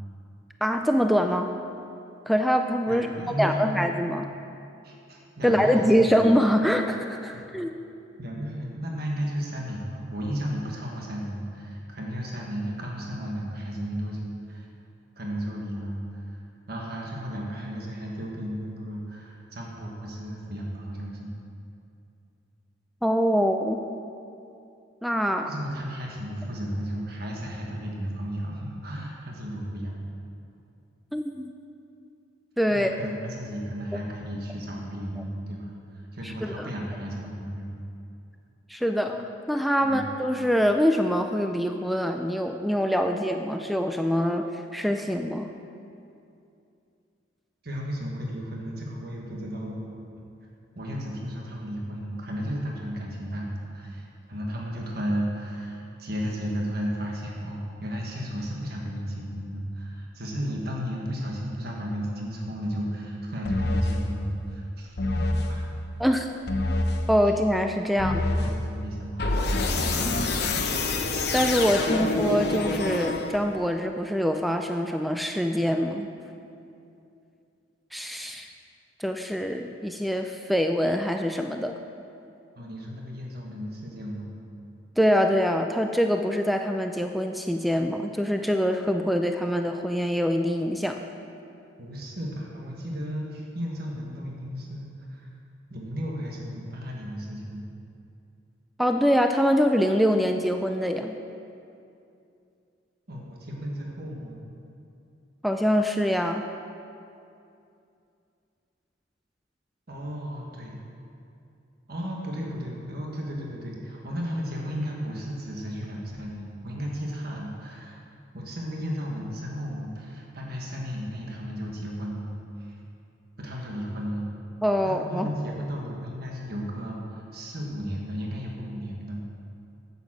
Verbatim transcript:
啊，这么短吗？可是他他不是生了两个孩子吗？这来得及生吗？两个人，那那应该就是三年吧，我印象里不超过三年，可能就三年，就刚生完两个孩子没多久，可能就离了，然后好像最后两个孩子还丢给了那个张柏芝抚养吧，好像是，哦，那就说他还挺负责的，就孩子还都给女方养，他自己都不养。那对，那那自己可能还可以去找别人，对吧？就如果他不是的，养孩子的话，对吧？是的。那他们嗯，就是为什么会离婚啊？你有你有了解吗？是有什么事情吗？对啊，为什么会离婚呢？这个我也不知道，我也只听说他们离婚了，可能就是单纯感情淡了，可能他们就突然结着结着，突然发现哦，原来其实我是不想跟你结婚的，只是你当年不小心不知道哪根筋抽了，就突然就跟我结婚了。哦，竟然是这样。哦，特别想，但是我听说，就是张柏芝不是有发生什么事件吗？就是一些绯闻还是什么的。哦，你说那个艳照门事件吗？对啊，对啊，他这个不是在他们结婚期间吗？就是这个会不会对他们的婚姻也有一定影响？不是吧？我记得艳照门都已经是零六还是零八年的事情了。哦，对啊，他们就是零六年结婚的呀，哦，结婚之后吗？好像是呀。哦，对，哦，不对，不对，不对，哦，对对对对对，哦，那他们结婚应该不是只持续两三年，我应该记差了，我是那个艳照门之后大概三年以内他们就结婚了，不，他们就离婚了。然后他们哦，结婚到离婚应该是有个四五年的，应该有五年的。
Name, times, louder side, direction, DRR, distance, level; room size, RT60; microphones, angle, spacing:
voice 1, 0.6-1.5 2.3-3.1 3.4-4.3 5.4-7.7 23.0-23.9 25.0-25.5 31.1-31.5 32.6-32.9 36.2-36.7 38.7-45.5 66.0-66.3 67.1-68.2 71.3-76.1 77.9-78.5 79.0-81.8 85.0-91.0 98.8-101.2 105.4-106.4 124.6-125.3, equal, ahead, 5 dB, 0.3 m, -24 dB
voice 2, 2.9-3.8 4.8-6.2 7.3-7.4 8.2-14.7 15.2-16.4 16.7-21.3 25.5-29.9 32.7-37.8 39.8-40.1 47.6-49.9 50.2-50.3 50.7-65.7 67.9-69.4 70.0-70.2 82.5-84.3 91.8-95.3 95.7-97.7 103.1-104.4 109.9-110.7 111.9-118.0 118.3-122.8 123.4-124.3 124.8-129.2, equal, 50° right, -2 dB, 1.5 m, -34 dB
sound 1, 63.4-64.0 65.0-65.5 66.5-67.0 68.0-68.5 69.2-73.6, left 2 dB, 55° left, 0.8 m, -26 dB
9.0 x 7.1 x 7.5 m, 2.6 s
head